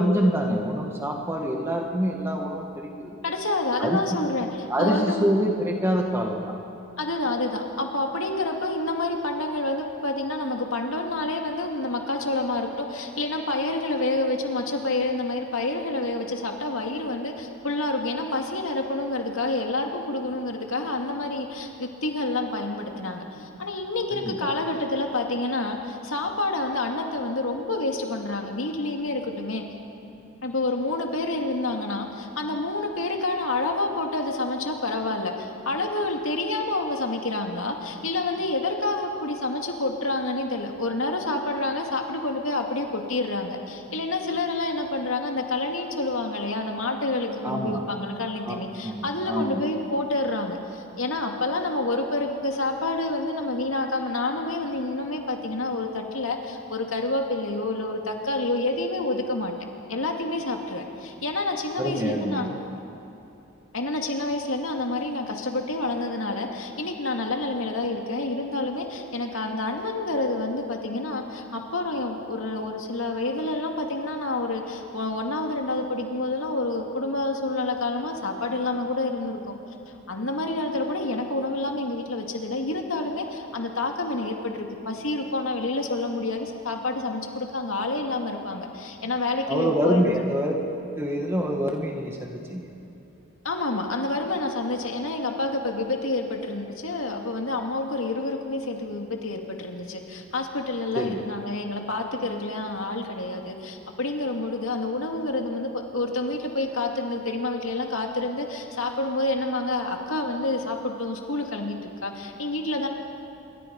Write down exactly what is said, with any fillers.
பஞ்சம் தானே, உணவு சாப்பாடு எல்லாருக்குமே எல்லா உணவும் கிடைக்குது. கிடைச்சாது. அதுதான் சொல்றேன். அரிசி சோறு கிடைக்காத காலம் தான். அதுதான், அதுதான். அப்போ அப்படிங்கிறப்ப இந்த மாரி பண்டங்கள் வந்து பார்த்தீங்கன்னா, நமக்கு பண்டம்னாலே வந்து இந்த மக்காச்சோளமா இருக்கட்டும், இல்லைன்னா பயறுகள வேக வச்சு மொச்சப்பயிறு இந்த மாரி பயிர்கள வேக வச்சு சாப்பிட்டா வயிறு வந்து ஃபுல்லா இருக்கும். ஏன்னா பசிய நிரப்பணுங்கிறதுக்காக, எல்லாருக்கும் குடுக்கணுங்கிறதுக்காக அந்த மாரி யுக்திகள்லாம் பயன்படுத்துனாங்க. ஆனா இன்னைக்கு இருக்க கண்டிப்பா. காலகட்டத்தில பார்த்தீங்கன்னா, சாப்பாட வந்து அன்னத்த வந்து ரொம்ப வேஸ்ட் பண்றாங்க. வீட்லயுமே இருக்கட்டுமே, இப்போ ஒரு மூணு பேர் இருந்தாங்கன்னா, அந்த மூணு பேருக்கான அளவா போட்டு அத சமைச்சா பரவால்ல. அளவுகள் தெரியாம அவங்க சமைக்கிறாங்களா? இல்ல வந்து எதற்காக இப்படி சமைச்சு கொட்டுறாங்கன்னே தெரியல. ஒரு நேரம் சாப்பிடுறாங்க, சாப்பிட்டு கொண்டு போய் அப்படியே கொட்டிர்றாங்க. இல்லைன்னா சிலரெல்லாம் என்ன பண்றாங்க, அந்த கழனின்னு சொல்லுவாங்க இல்லையா? அந்த மாட்டுகளுக்கு கொண்டு போய் ஆமா. வைப்பாங்கல்ல கழனி தண்ணி. ஆமா. அதுல கொண்டு ஆமா. போய் போட்டுர்றாங்க. ஏன்னா அப்பல்லாம் நம்ம ஒரு பேருக்கு சாப்பாடு வந்து நம்ம வீணாக்காம நானுமே வந்து இன்னுமே பார்த்தீங்கன்னா, ஒரு தட்டுல ஒரு கருவேப்பிலையோ, இல்ல ஒரு தக்காளியோ எதையுமே ஒதுக்க மாட்டேன். எல்லாத்தையுமே சாப்பிட்டுருவேன். ஏன்னா நான் சின்ன அருமை, வயசுலேருந்து அருமை. நான் ஏன்னா நான் சின்ன வயசுலேருந்து அந்த மாரி நான் கஷ்டப்பட்டே வளர்ந்ததுனால, இன்னைக்கு நான் நல்ல நிலைமையில தான் இருக்கேன். இருந்தாலுமே எனக்கு அந்த அன்புங்கிறது வந்து பார்த்தீங்கன்னா, அப்போ நான் என் ஒரு ஒரு சில வயதுலலாம் பார்த்தீங்கன்னா, நான் ஒரு ஒ ஒன்றாவது, ரெண்டாவது படிக்கும்போதெல்லாம் ஒரு குடும்ப சூழ்நிலை காரணமா சாப்பாடு இல்லாம கூட இருந்திருக்கும். அந்த மாரி நேரத்தில கூட எனக்கு உணவு இல்லாம எங்க வீட்ல வச்சதில்ல. இருந்தாலுமே அந்த தாக்கம் எனக்கு ஏற்பட்டிருக்கு. பசி இருக்கும், ஆனா வெளியில சொல்ல முடியாது. சாப்பாடு சமைச்சு குடுக்க அங்க ஆளே இல்லாம இருப்பாங்க. ஏன்னா வேலைக்கு அவ்வளோ வறுமை. போயிட்டு அந்த வறுமை இதுல ஒரு வறுமைய நீங்க சந்திச்சீங்க. ஆமாமா. அந்த வறுமை நான் சந்திச்சேன். ஏன்னா எங்க அப்பாவுக்கு அப்ப விபத்து ஏற்பட்டிருந்துச்சு. அப்ப வந்து அம்மாவுக்கு ஒரு இருவருக்குமே சேர்த்து விபத்து ஏற்பட்டிருந்துச்சு. ஹாஸ்பிட்டல்லலாம் சரி. இருந்தாங்க. எங்கள பார்த்துக்கிறதுக்குலாம் ஆள் கிடையாது. அப்படிங்கிற பொழுது அந்த உணவுங்கிறது வந்து ஒ ஒருத்தவங்க வீட்ல போய் காத்திருந்து பெரியம்மா வீட்லலாம் காத்திருந்து சாப்பிடும்போது என்னம்பாங்க, "அக்கா வந்து சாப்பிட்டோம், ஸ்கூலுக்கு கிளம்பிட்டு இருக்கா. நீ வீட்ல தான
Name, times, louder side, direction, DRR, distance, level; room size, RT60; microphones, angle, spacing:
voice 1, 0.0-3.2 3.8-4.0 4.7-6.5 24.1-24.4 47.4-47.8 48.5-48.6 48.8-49.6 61.8-62.5 89.5-90.5 90.9-92.7 100.9-101.2, equal, 10° right, 1 dB, 1.7 m, -26 dB
voice 2, 3.2-5.3 7.0-29.6 30.4-59.5 59.9-62.5 63.7-79.5 80.1-90.2 93.4-112.9, left 2 dB, 75° left, 2 dB, 2.4 m, -28 dB
26.5 x 23.5 x 5.4 m, 2.8 s
head